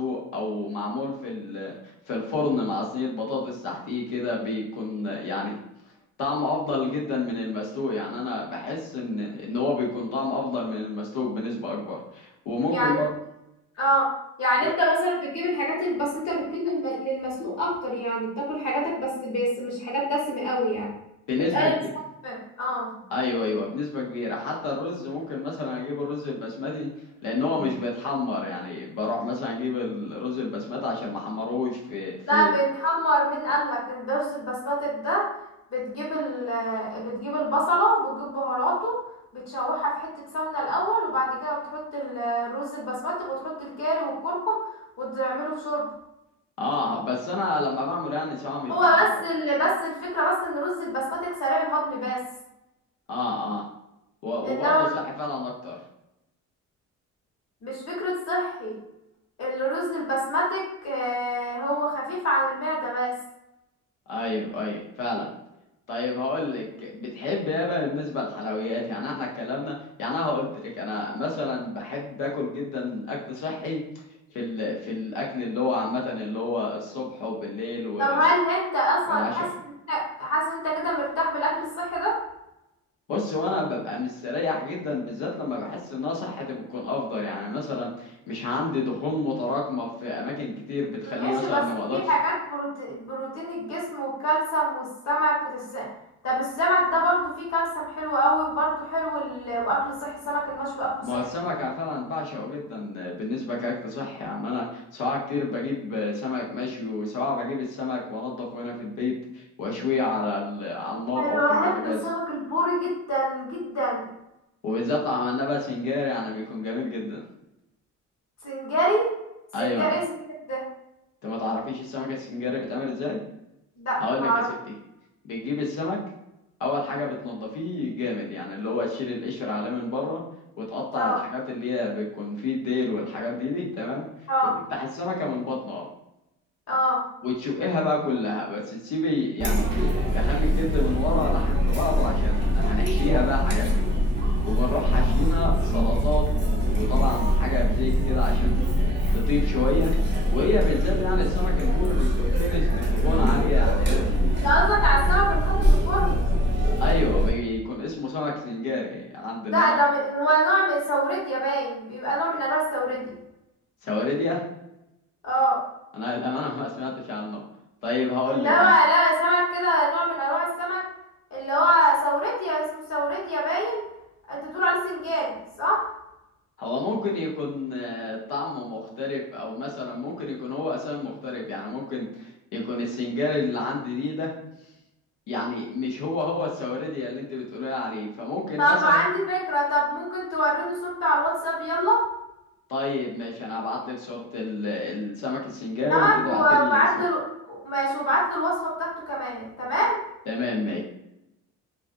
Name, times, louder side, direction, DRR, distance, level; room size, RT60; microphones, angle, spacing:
voice 1, 0.0-1.8 2.1-5.6 6.2-13.1 14.6-14.7 21.3-21.9 23.1-26.9 27.2-32.6 46.6-49.0 53.1-53.7 54.2-55.8 64.1-65.3 65.9-73.8 74.3-78.2 79.1-79.5 83.1-92.0 101.0-112.0 114.6-117.2 119.5-119.9 121.2-123.2 124.0-124.3 125.2-126.0 126.6-130.2 130.6-135.9 137.2-139.7 140.1-143.7 144.4-148.6 149.1-149.9 150.3-154.0 156.8-159.8 163.8-164.5 165.9-167.4 167.8-168.7 176.6-184.3 185.3-189.0 192.7-196.9 200.3-200.8, left 3 dB, 85° left, -2 dB, 0.6 m, -29 dB
voice 2, 12.7-13.0 13.8-14.1 14.4-20.9 21.5-21.7 22.2-22.9 27.5-27.7 32.3-35.2 35.7-39.0 39.3-40.1 40.3-44.6 45.0-45.9 48.7-52.2 54.4-54.9 57.6-58.8 59.4-63.1 78.0-79.5 79.9-82.2 91.0-91.6 91.9-95.8 96.2-101.0 111.1-114.1 118.4-119.1 119.6-120.0 120.5-120.6 123.8-124.5 126.8-127.0 130.9-131.2 134.3-134.5 136.7-137.0 143.0-143.2 154.3-156.3 159.5-163.1 165.2-165.6 168.3-170.8 171.3-173.8 174.3-175.8 188.6-192.0 195.9-200.0, equal, 60° left, -4 dB, 1.1 m, -25 dB
Chatter, 139.4-157.3, equal, 35° right, 0.8 m, -22 dB
2.4 x 2.4 x 2.4 m, 0.83 s
cardioid pair, 90°, 30 cm